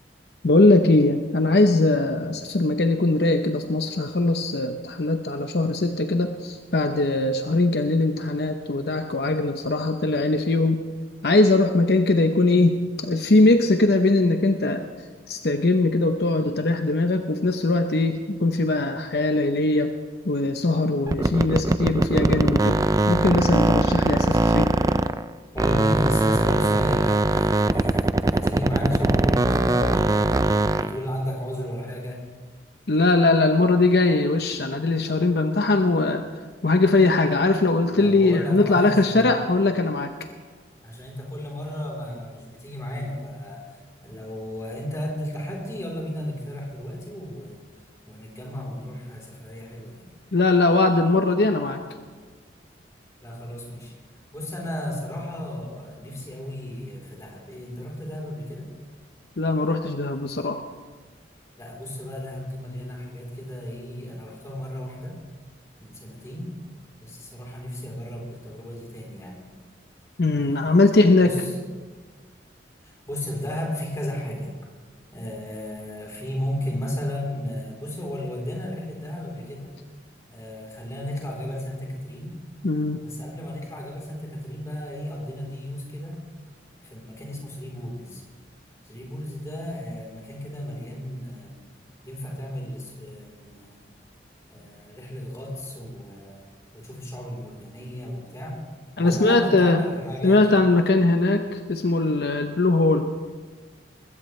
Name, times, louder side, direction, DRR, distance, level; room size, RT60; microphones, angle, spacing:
voice 1, 0.4-10.8 11.2-14.8 15.3-19.9 20.2-24.7 32.9-36.3 36.6-40.1 50.3-51.8 59.4-60.6 70.2-71.3 82.6-83.0 99.0-99.8 100.2-103.1, left 2 dB, 65° left, 6 dB, 0.8 m, -20 dB
sound 1, 21.1-25.3 25.6-31.0, right 2 dB, 20° right, 0.3 m, -21 dB
voice 2, 25.5-32.3 37.9-39.4 40.8-43.7 44.0-47.6 48.1-50.1 53.2-53.9 54.3-58.7 61.6-65.1 65.8-66.5 67.0-69.5 70.3-71.5 72.8-74.5 75.1-79.7 80.3-82.4 83.0-86.2 86.8-88.2 88.9-91.6 92.0-93.9 94.5-96.4 96.7-98.6 99.0-100.8, left 1 dB, 15° left, -2 dB, 3.7 m, -33 dB
21.0 x 16.0 x 3.2 m, 1.4 s
head